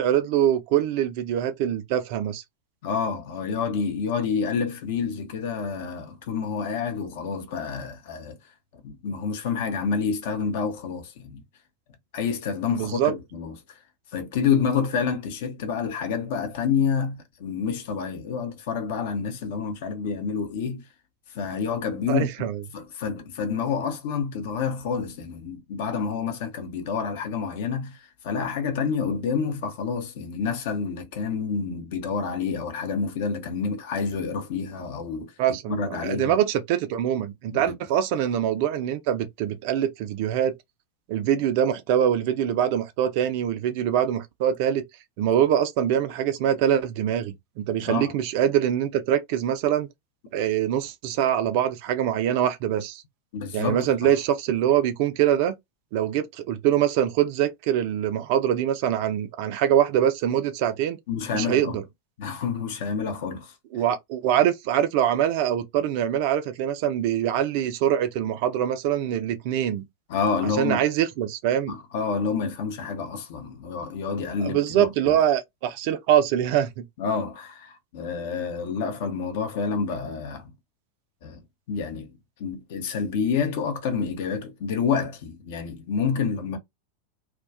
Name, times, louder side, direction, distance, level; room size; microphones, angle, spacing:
voice 1, 0.0-2.4 12.7-13.1 22.1-22.6 35.4-40.5 41.1-44.8 45.2-49.9 50.3-53.0 53.5-55.6 55.9-61.0 61.3-61.8 63.7-69.8 70.6-71.7 74.4-76.8, right 10 dB, 45° right, 0.4 m, -24 dB
voice 2, 2.8-8.4 8.8-11.4 12.1-13.8 14.1-20.9 21.3-22.5 22.7-35.3 35.7-36.4 37.5-37.7 47.8-48.1 53.3-54.2 61.1-61.8 62.2-63.8 70.1-70.8 71.7-75.2 77.0-80.5 81.2-82.1 82.4-86.6, left 6 dB, 50° left, 0.6 m, -28 dB
2.2 x 2.2 x 2.4 m
figure-of-eight pair, 90°, 0 cm